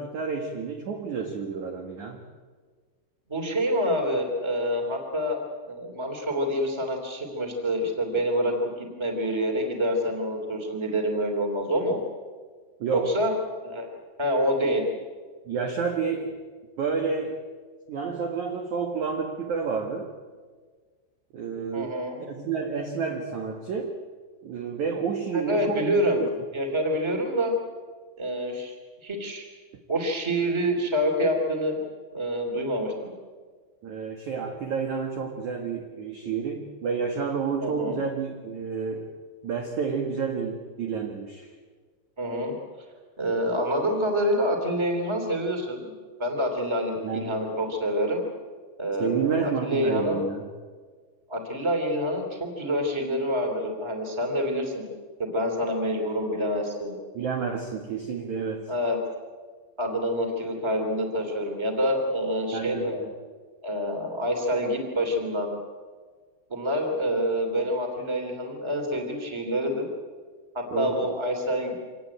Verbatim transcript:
Gitar eşliğinde çok güzel söylüyor adam ya. Bu şey mi abi? E, hatta e, Manuş Baba diye bir sanatçı çıkmıştı. İşte beni bırakıp gitme bir yere, gidersen unutursun, dilerim öyle olmaz. O mu? Yok. Yoksa e, he, o değil. Yaşar bir böyle yanlış hatırlamıyorsam sol kulağında bir küpe vardı. Ee, Hı hı. esmer, esmer bir sanatçı. Ee, ve o şiirde Evet, çok biliyorum. Yaşar'ı biliyorum da e, hiç o şiiri şarkı yaptığını e, duymamıştım. e, şey Atilla İlhan'ın çok güzel bir e, şiiri ve Yaşar da onu Hı çok hı. güzel bir e, besteyle güzel bir dillendirmiş. Hı hı. Ee, anladığım kadarıyla Atilla İlhan seviyorsun. Ben de Atilla Yani İlhan'ı çok severim. Ee, sevilmez mi Atilla Atilla İlhan İlhan'ın ya? Atilla İlhan'ın çok güzel şeyleri vardır. Hani sen de bilirsin. İşte ben sana mecburum, bilemezsin. Bilemezsin kesinlikle evet. Evet, adını not gibi kalbimde taşıyorum. Ya da e, Ben de şeyde öyle. e, Aysel git başımdan. Bunlar e, benim Atilla İlhan'ın en sevdiğim şiirleridir. Hatta bu Doğru. Aysel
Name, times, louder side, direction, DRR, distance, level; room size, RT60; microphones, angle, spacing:
voice 1, 0.0-2.2 12.8-13.2 15.5-16.4 16.8-17.4 17.9-20.1 21.3-24.0 24.4-26.3 33.8-39.1 39.4-41.5 47.0-47.3 49.0-50.5 57.1-58.7 62.5-63.1 70.7-71.0, right 5 dB, 60° right, 2 dB, 2.1 m, -30 dB
voice 2, 3.3-12.0 12.9-13.3 13.6-13.9 14.2-14.8 21.7-22.2 25.3-26.2 26.5-27.5 28.2-28.7 29.0-29.5 29.9-31.8 32.1-33.1 37.6-38.0 42.2-42.5 43.2-45.9 46.2-48.2 48.8-50.2 51.3-54.9 55.2-57.0 58.7-59.0 59.8-63.0 63.6-65.6 66.5-69.8 70.5-71.9, equal, 5° right, 4 dB, 2.5 m, -27 dB
26.0 x 18.5 x 8.9 m, 1.5 s
omnidirectional pair, 5.8 m